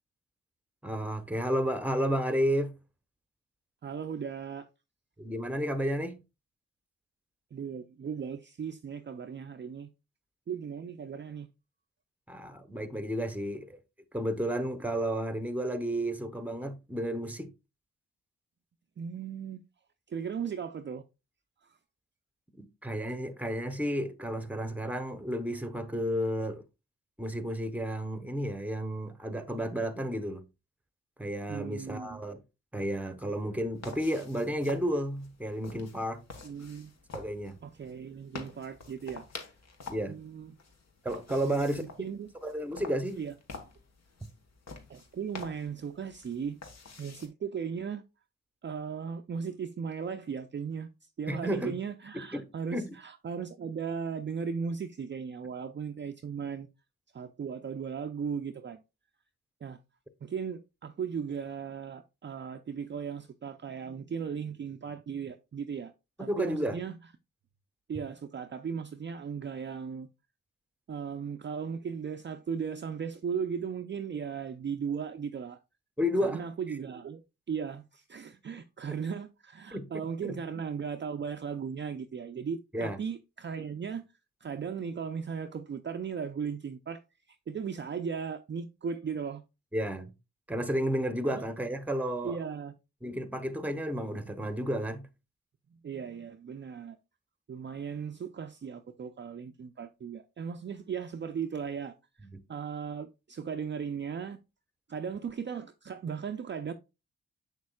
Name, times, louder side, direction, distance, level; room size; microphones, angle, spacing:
voice 1, 0.8-2.7 5.2-6.2 12.3-13.8 14.1-17.5 22.6-26.6 27.2-30.4 31.2-32.4 32.7-36.2 37.1-37.6 39.9-40.2 41.0-41.8 42.4-43.2 51.3-51.7 52.3-52.5 52.7-52.9 66.3-66.8 76.0-76.5 79.7-80.4 82.7-83.0 89.7-90.1 90.5-92.4 93.0-95.1 102.3-102.4, equal, 5° right, 1.0 m, -32 dB
voice 2, 3.8-4.7 7.5-9.9 10.5-11.5 19.0-19.6 20.1-21.0 21.6-21.8 31.5-32.2 36.4-36.9 37.6-39.2 40.1-40.6 41.4-42.3 43.2-43.3 44.9-46.6 47.0-48.0 48.6-50.9 51.2-56.7 57.1-58.8 59.6-59.8 60.2-65.9 66.2-67.0 67.9-70.1 70.9-75.6 76.2-77.2 77.5-84.0 84.4-87.0 87.3-89.4 91.2-91.4 92.2-92.7 95.8-97.0 97.5-101.9 102.5-104.4 104.9-106.7, right 6 dB, 35° right, 0.5 m, -37 dB
sound 1, 33.7-47.3, left 4 dB, 50° left, 1.4 m, -48 dB
6.6 x 6.2 x 2.3 m
supercardioid pair, 45°, 33 cm